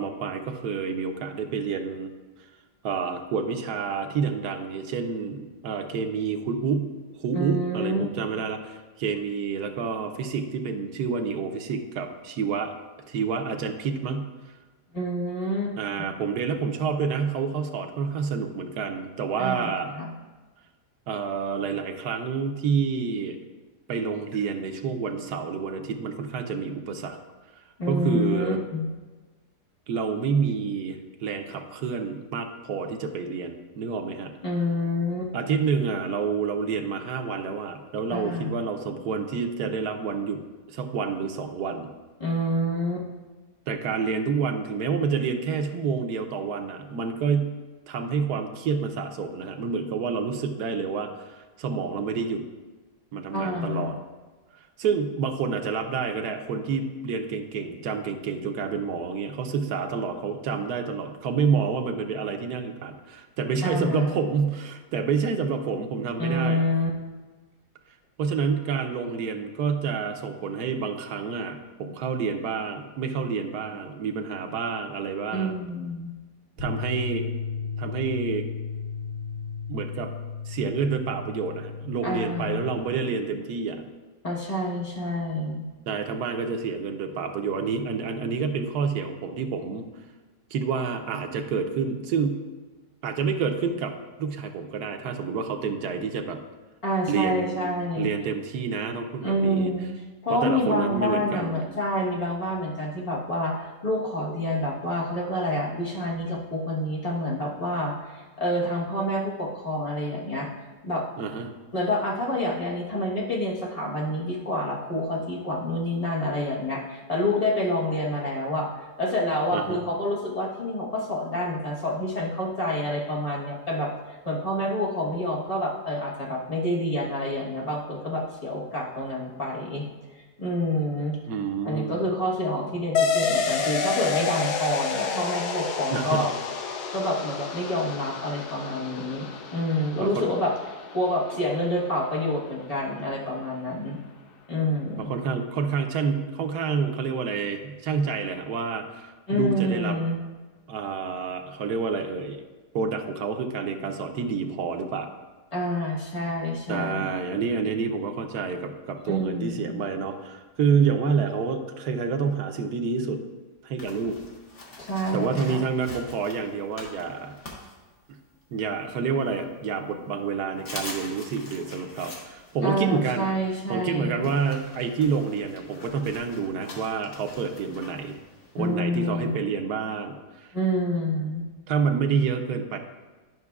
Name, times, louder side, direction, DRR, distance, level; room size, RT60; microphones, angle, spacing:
voice 1, 0.0-2.1 2.8-6.9 7.2-12.7 13.1-14.3 15.8-20.0 21.1-23.4 23.9-27.2 27.9-28.6 29.9-34.3 35.3-40.4 40.7-41.9 43.7-47.5 47.9-52.5 53.1-54.0 54.8-66.6 68.2-75.6 76.6-77.2 77.8-78.5 79.7-80.1 80.5-83.9 85.9-89.9 90.5-92.4 93.0-96.4 97.1-97.6 98.0-99.7 100.3-101.6 111.2-111.5 119.5-119.8 131.3-132.0 135.9-136.2 140.0-140.3 145.0-150.0 150.7-152.4 152.7-155.1 156.7-163.2 163.6-164.2 165.1-167.4 168.1-168.2 168.5-173.3 173.7-178.2 178.5-180.5 181.7-182.8, right 5 dB, 75° right, 6 dB, 1.2 m, -28 dB
voice 2, 7.3-8.0 14.9-16.1 19.4-20.1 27.8-28.9 34.4-35.3 38.1-38.6 42.2-43.1 53.3-53.9 63.6-64.1 66.2-66.9 75.3-76.1 82.0-82.6 84.2-85.7 96.8-98.1 99.2-99.9 100.2-110.5 110.8-111.1 111.7-129.9 130.1-131.2 131.6-136.3 136.9-140.5 140.9-144.0 144.5-145.1 149.3-150.2 155.5-157.1 159.1-159.8 164.8-165.6 172.6-174.3 178.6-179.3 180.5-181.4, left 1 dB, 25° left, -3 dB, 1.1 m, -28 dB
sound 1, 76.6-82.8, left 5 dB, 30° right, 1.4 m, -34 dB
sound 2, 132.9-142.0, left 5 dB, 80° left, 1.2 m, -30 dB
sound 3, 163.8-168.4 168.9-169.8 170.2-170.3 170.6-179.4, left 2 dB, 50° left, 1.3 m, -44 dB
11.0 x 5.8 x 2.3 m, 1.3 s
omnidirectional pair, 1.8 m